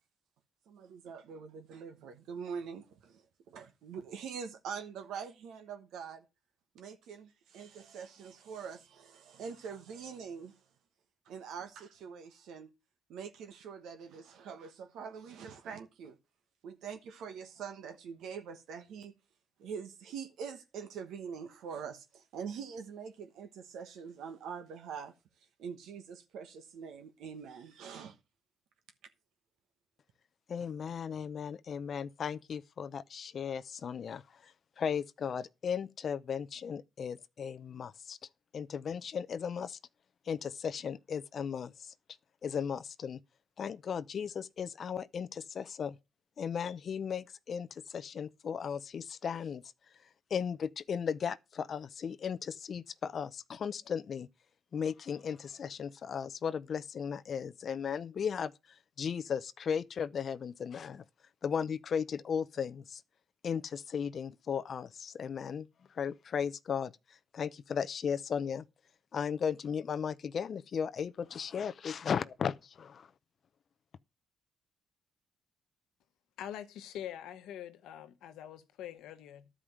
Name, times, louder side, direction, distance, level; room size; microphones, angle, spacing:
voice 1, 0.7-6.2 6.7-10.5 11.3-12.7 13.1-16.2 16.6-19.1 19.6-25.1 25.6-28.2, right 6 dB, 80° right, 1.1 m, -44 dB
voice 2, 30.5-38.2 38.5-39.8 40.3-41.9 42.4-43.2 43.6-46.0 46.4-49.6 50.3-54.3 54.7-61.0 61.4-63.0 63.4-65.7 65.9-68.6 69.1-73.1, left 7 dB, 55° left, 0.5 m, -36 dB
voice 3, 76.4-79.5, left 10 dB, 90° left, 1.1 m, -44 dB
12.0 x 5.0 x 7.3 m
cardioid pair, 90°, 0 cm